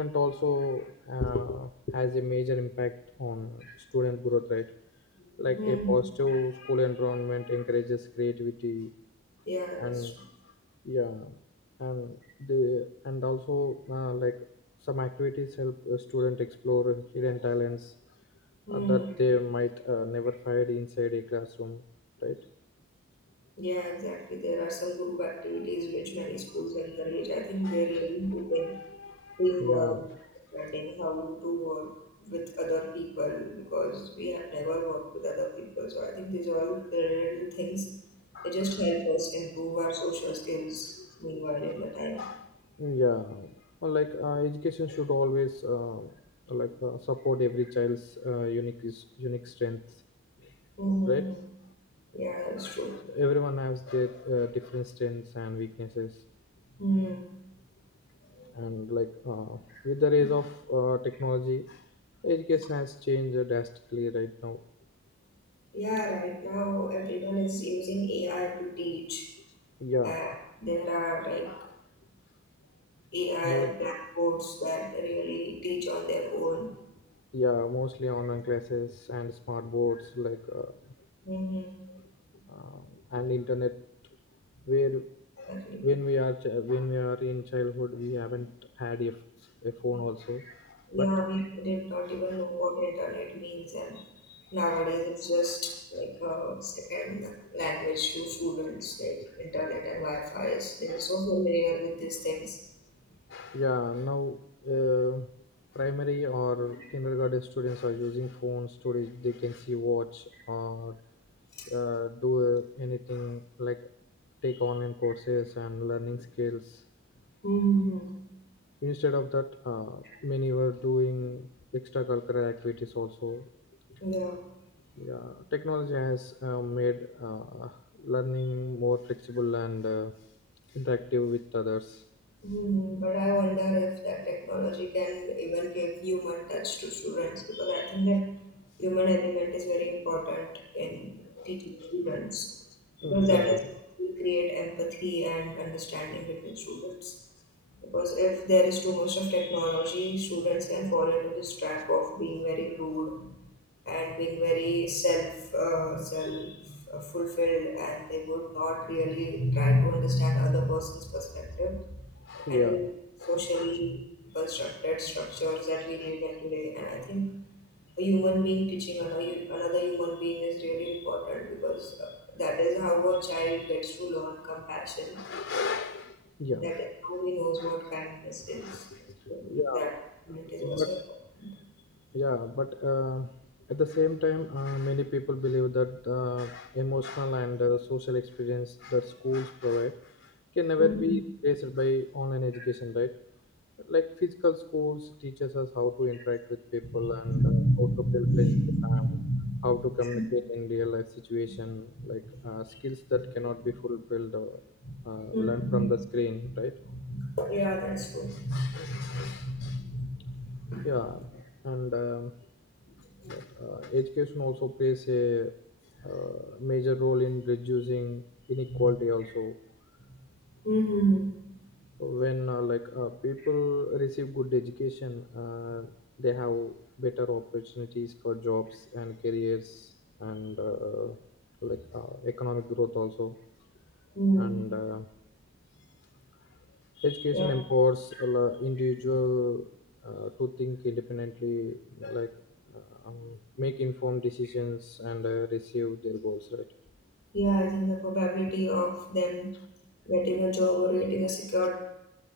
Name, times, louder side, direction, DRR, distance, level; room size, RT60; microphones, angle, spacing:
voice 1, 0.0-4.7 5.4-8.9 9.8-10.3 10.8-11.4 11.8-14.4 14.8-17.9 18.7-21.8 22.2-22.4 23.7-24.0 25.5-25.8 27.6-30.0 30.6-30.7 38.3-38.9 40.9-41.1 41.7-41.8 42.2-42.5 42.8-43.5 43.8-46.1 46.5-49.8 50.4-50.5 51.0-51.3 52.6-56.2 58.5-61.8 62.2-64.6 69.8-70.2 71.5-71.8 73.4-73.7 76.5-76.6 77.3-80.7 81.9-82.1 82.5-83.8 84.7-85.1 85.4-88.5 88.8-91.1 92.0-92.4 94.7-94.8 95.4-95.6 95.9-96.4 100.5-101.1 103.3-105.3 105.7-111.0 111.7-113.8 114.4-116.8 118.8-121.5 121.7-123.5 125.0-130.1 130.7-132.0 134.6-134.7 139.4-139.6 141.2-142.0 143.0-143.6 147.8-147.9 153.2-153.4 162.2-162.9 163.2-163.8 166.0-166.1 174.1-174.2 175.1-177.2 177.6-177.8 178.5-179.0 179.4-179.9 180.6-180.9 182.1-183.3 183.7-193.1 193.8-196.4 196.7-198.5 198.8-199.1 199.6-204.6 205.0-206.8 208.2-209.8 210.8-212.3 213.2-215.5 216.0-218.2 218.5-219.6 222.0-225.9 226.2-229.9 230.2-231.2 231.6-233.3 234.4-235.1 237.0-239.7 240.0-242.3 242.7-246.6 249.5-249.7, left 3 dB, 80° left, 11 dB, 0.6 m, -30 dB
voice 2, 5.5-6.0 9.5-10.1 18.7-19.1 23.6-28.8 29.4-30.0 30.5-31.9 32.2-37.9 38.4-40.9 41.2-42.3 50.8-51.4 52.1-52.9 56.8-57.2 58.4-58.5 65.7-69.3 70.0-70.3 70.6-71.5 73.1-76.7 81.2-81.7 85.5-85.9 90.4-90.5 90.9-102.6 111.5-111.6 117.4-118.2 124.0-124.4 132.4-138.2 138.8-141.2 141.4-141.6 141.9-142.5 143.0-143.5 144.0-147.1 147.8-153.2 153.8-161.8 162.5-162.8 163.3-164.0 164.3-167.3 168.0-175.2 176.6-178.9 179.3-179.5 179.7-179.9 180.3-181.0 181.4-181.6 190.8-191.0 197.0-199.8 200.1-200.2 202.7-202.8 205.3-205.9 206.9-210.9 213.2-213.3 218.7-218.9 220.6-221.2 234.1-234.6 237.0-237.1 237.3-237.5 247.3-249.5 250.0-251.7, equal, 60° left, 1 dB, 6.8 m, -30 dB
23.0 x 7.9 x 7.2 m, 0.84 s
head